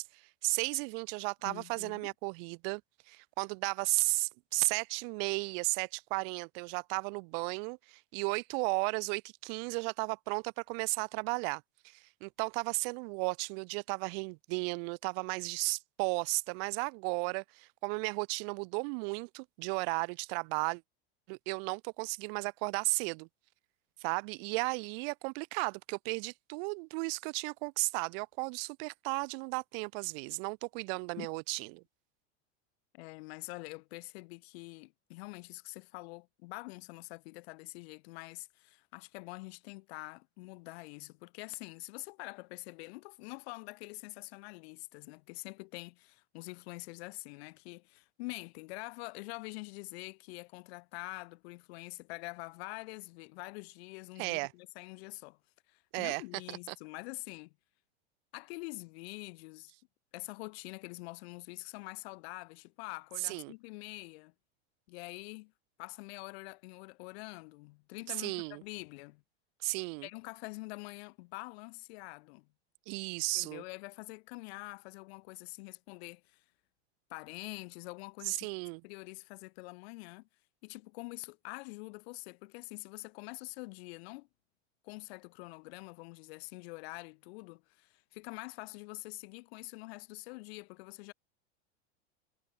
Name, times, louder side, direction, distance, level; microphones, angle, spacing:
voice 1, 0.0-2.8 3.1-20.8 21.3-23.3 24.0-31.8 54.2-54.5 55.9-56.2 56.5-56.7 63.2-63.5 68.1-68.6 69.6-70.1 72.9-73.6 78.2-78.8, right 38 dB, 55° right, 1.7 m, -34 dB
voice 2, 1.4-2.1 31.2-31.3 32.9-55.4 55.7-57.5 58.3-59.7 60.1-64.3 64.9-65.5 65.8-69.2 70.0-72.5 73.3-76.4 77.1-78.5 78.8-80.3 80.6-84.3 84.8-91.1, left 25 dB, 60° left, 5.8 m, -45 dB
supercardioid pair, 135°, 34 cm